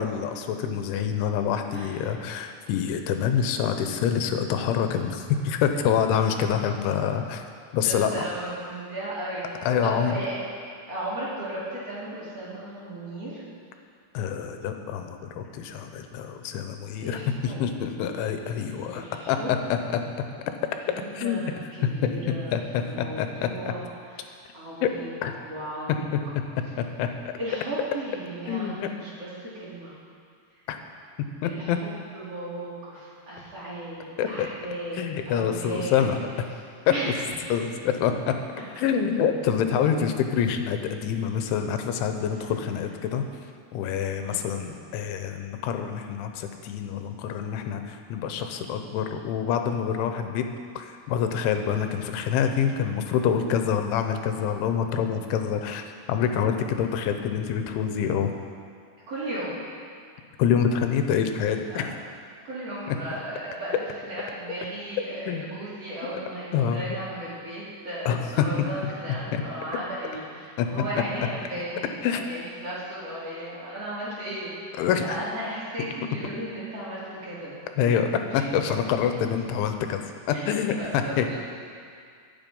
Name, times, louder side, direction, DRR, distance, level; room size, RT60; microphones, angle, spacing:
voice 1, 0.0-7.4 7.7-8.2 9.7-10.1 14.1-20.0 21.1-21.4 22.0-23.7 24.8-24.9 25.2-25.3 26.8-27.3 28.5-28.9 30.7-30.8 31.4-31.8 34.2-34.5 34.9-36.3 37.1-37.2 37.5-38.3 38.8-43.2 43.7-50.5 50.8-58.3 60.4-61.9 62.9-63.0 65.3-65.4 66.5-66.8 68.1-68.5 69.3-69.4 70.6-70.7 71.2-71.3 72.0-72.3 74.8-75.2 77.8-80.0 80.3-81.4, left 8 dB, 85° left, 6 dB, 3.2 m, -26 dB
voice 2, 7.8-9.5 9.8-10.4 10.9-13.4 17.0-17.6 18.6-19.5 20.9-22.5 22.8-23.9 24.5-25.1 25.4-26.1 27.4-29.9 31.4-36.1 36.9-37.2 44.2-44.4 59.1-59.6 61.7-61.9 62.4-77.5 77.9-78.0 78.3-78.4 80.3-81.4, right 1 dB, 35° right, -8 dB, 3.9 m, -35 dB
23.5 x 7.9 x 5.4 m, 2.2 s
omnidirectional pair, 5.4 m